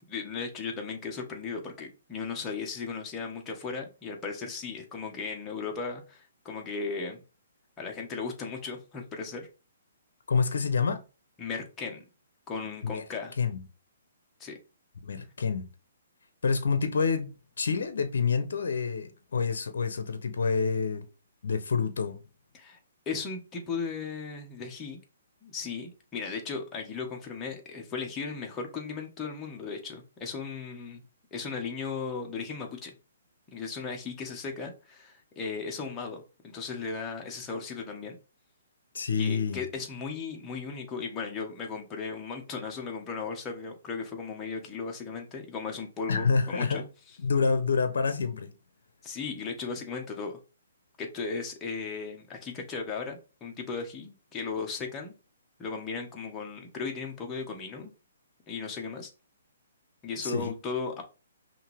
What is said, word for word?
De de hecho, yo también quedé sorprendido porque yo no sabía si se conocía mucho afuera y al parecer sí, es como que en Europa como que a la gente le gusta mucho, al parecer. ¿Cómo es que se llama? Merken, con, con K, Merquén. sí. Merquén. Pero es como un tipo de chile, de pimiento, de, o es, o es otro tipo de, de fruto. Es un tipo de, de ají, sí. Mira, de hecho, aquí lo confirmé, eh, fue elegido el mejor condimento del mundo, de hecho. Es un, es un aliño de origen mapuche. Y es un ají que se seca, eh, es ahumado, entonces le da ese saborcito también. Que, que Sí. es muy, muy único. Y bueno, yo me compré un montonazo, me compré una bolsa, creo, creo que fue como medio kilo básicamente, y como es un polvo, fue mucho. Dura, dura para siempre. Sí, y lo he hecho básicamente todo. Que esto es eh, ají cacho de cabra, un tipo de ají que lo secan, lo combinan como con, creo que tiene un poco de comino y no sé qué más. Y eso Sí. todo, ah,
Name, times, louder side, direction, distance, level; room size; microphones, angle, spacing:
voice 1, 0.1-7.2 7.8-9.5 11.4-12.0 12.5-13.3 14.4-14.6 22.5-22.8 23.1-25.0 25.4-31.0 31.3-32.9 33.5-38.2 39.2-46.8 49.0-50.4 51.0-55.1 55.6-57.9 58.5-59.1 60.0-61.0, left 5 dB, 20° left, 1.2 m, -36 dB
voice 2, 10.3-11.0 12.8-13.0 13.4-13.6 15.0-15.7 16.4-21.0 21.4-22.2 38.9-39.6 46.1-46.8 47.2-48.5 60.2-60.5, left 5 dB, 75° left, 0.8 m, -27 dB
5.5 x 2.7 x 3.4 m
hypercardioid pair, 140°, 0 cm